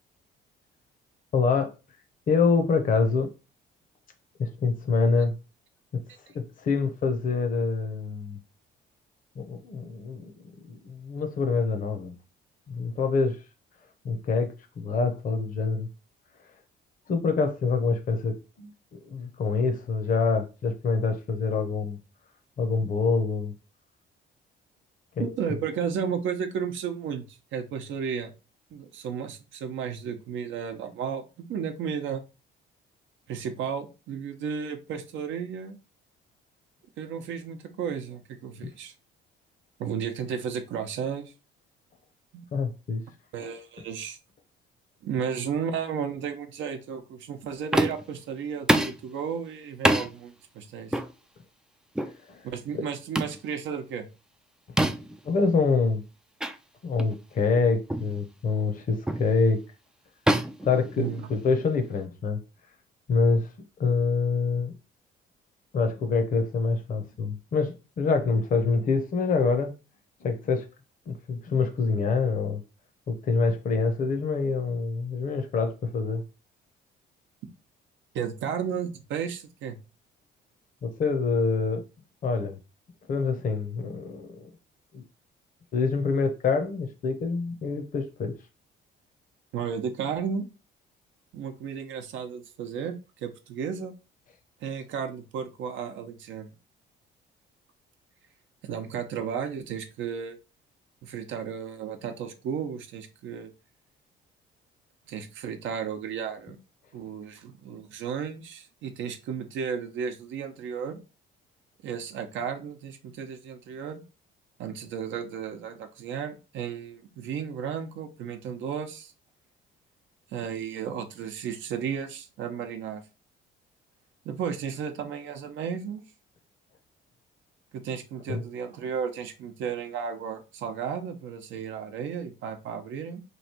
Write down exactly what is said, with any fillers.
Olá, eu por acaso, este fim de semana, apetece- apeteci-me fazer eh, um- um- uma sobremesa nova. Talvez um queque de chocolate, algo do género. Tu por acaso tens alguma experiência com isso? Já, já experimentaste fazer algum, algum bolo? Que é Não sei, que- por acaso é uma coisa que eu não percebo muito, que é de pastoria. Sou mais, percebo mais de comida normal, da comida principal, de, de pastoria eu não fiz muita coisa. O que é que eu fiz? Houve um dia que tentei fazer croissants, Ah, fixe. mas, mas não, não tem muito jeito. O que eu costumo fazer é ir à pastaria do to go e vendo logo muitos pastéis. Mas, mas, mas querias fazer o quê? Talvez um, um cake, um cheesecake. Claro que, Hum, que os dois são diferentes, não é? Mas eh, eu acho que o que é que deve ser mais fácil. Mas já que não me sabes muito isso, mas já agora, já que disseste que costumas cozinhar ou, ou que tens mais experiência, diz-me aí um, diz-me aí uns pratos para fazer. é de carne, de peixe, de quê? Você de. Olha, fazemos assim. eh, Diz-me primeiro de carne, explica-me, e depois de peixe. Olha, de carne, uma comida engraçada de fazer, porque é portuguesa, é carne de porco à alentejana. Dá um bocado de trabalho, tens que fritar a batata aos cubos, tens que, tens que fritar ou grelhar os, os rojões e tens que meter desde o dia anterior, esse, a carne, tens que meter desde o dia anterior, antes de, de, de, de, de cozinhar, em vinho branco, pimentão doce eh, e outras especiarias a marinar. Depois tens de fazer também as amêijoas, que tens que meter do dia anterior, tens que meter em água salgada para sair a areia e para, para abrirem.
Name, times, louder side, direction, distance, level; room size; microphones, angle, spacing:
voice 1, 1.3-1.7 2.3-3.3 4.4-5.3 5.9-6.0 6.3-8.4 9.4-10.3 10.7-12.2 12.7-13.4 14.0-15.9 17.1-22.0 22.6-23.5 25.2-25.3 38.6-38.7 42.5-43.0 52.3-52.4 55.2-56.0 56.8-59.6 60.6-62.4 63.1-63.5 63.8-64.7 65.7-69.7 70.2-70.7 71.1-72.6 73.1-76.2 80.8-81.8 82.2-82.6 83.1-84.5 84.9-85.0 85.7-88.4 128.3-128.4, left 4 dB, 45° left, 0.7 m, -26 dB
voice 2, 25.2-28.3 28.7-32.2 33.3-35.8 37.0-38.9 39.8-41.3 42.3-42.4 43.3-44.2 45.0-51.0 52.4-54.1 61.0-61.3 78.1-79.8 89.5-90.5 91.3-93.9 94.6-96.5 98.6-100.4 101.0-103.5 105.1-106.6 106.9-111.0 111.8-114.0 114.6-119.1 120.3-123.0 124.2-126.0 127.7-133.2, right 7 dB, 75° right, 0.7 m, -33 dB
sound 1, 47.7-48.1 48.7-49.0 49.8-50.1 50.9-51.1 51.9-52.2 53.1-53.4 54.8-55.2 56.4-56.5 57.0-57.1 57.9-58.1 59.1-59.3 60.3-61.5, right 1 dB, 5° right, 0.3 m, -25 dB
3.1 x 2.6 x 4.3 m
cardioid pair, 115°, 20 cm